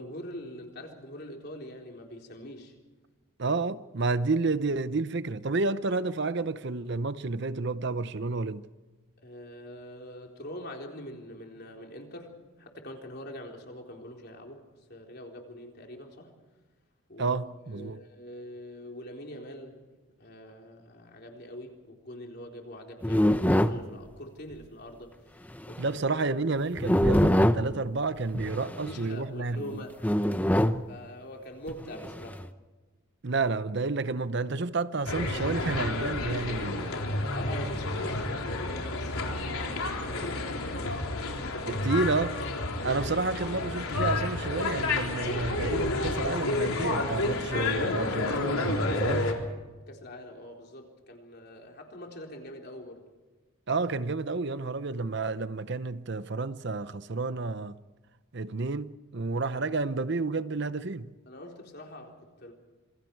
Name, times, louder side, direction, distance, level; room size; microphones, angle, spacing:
voice 1, 0.0-2.7 9.2-14.6 14.9-16.3 17.1-17.4 17.7-19.8 20.2-25.9 28.6-30.0 30.9-32.4 36.4-41.4 42.7-43.0 49.9-53.1 61.3-62.5, left 1 dB, 45° left, 3.9 m, -44 dB
voice 2, 3.4-8.6 17.2-18.0 25.8-29.8 33.2-36.9 41.7-42.4 42.8-49.3 53.7-57.8 58.3-61.1, right 3 dB, 50° right, 0.7 m, -30 dB
sound 1, 23.0-23.8 25.5-25.8 26.8-27.7 28.3-29.0 30.0-30.8 31.7-32.5, equal, 5° left, 0.7 m, -24 dB
sound 2, 35.1-49.3, left 2 dB, 85° left, 3.8 m, -30 dB
27.0 x 22.5 x 4.7 m
head